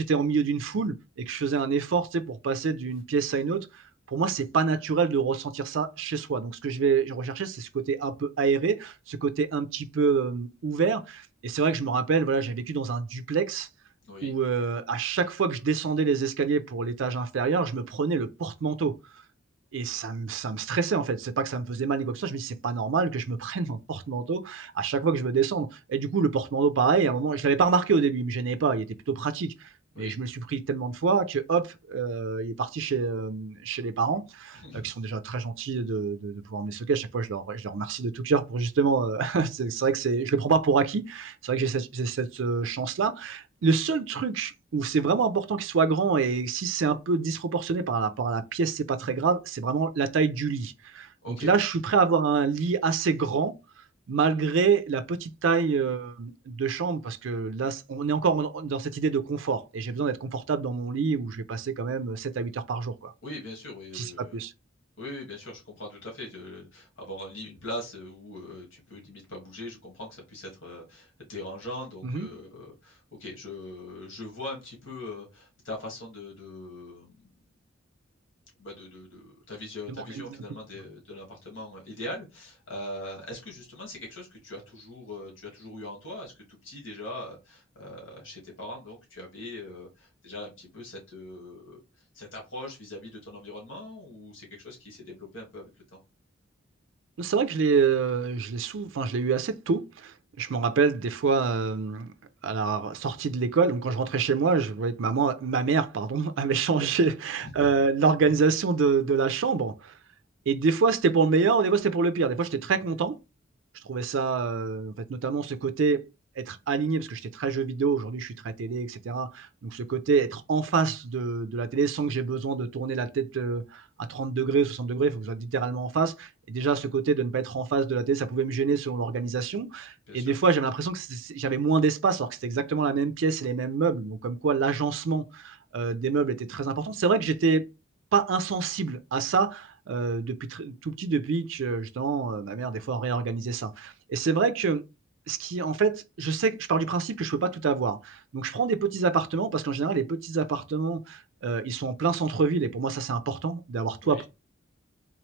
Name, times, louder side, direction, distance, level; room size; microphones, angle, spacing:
voice 1, 0.0-3.8 4.1-13.7 14.2-18.9 19.7-29.5 30.0-53.5 54.1-63.1 63.9-64.5 72.0-72.3 97.2-102.1 102.4-109.9 110.5-113.2 113.9-116.1 116.4-123.8 124.1-137.6 138.1-144.9 145.3-154.3, right 5 dB, 75° right, 0.4 m, -26 dB
voice 2, 34.5-34.9 51.2-51.5 63.2-64.4 65.0-77.4 78.6-91.8 92.1-95.6 95.9-96.0 106.8-106.9 107.4-107.7 130.1-130.3 154.0-154.2, left 1 dB, 90° left, 1.9 m, -41 dB
3.6 x 3.0 x 3.1 m
head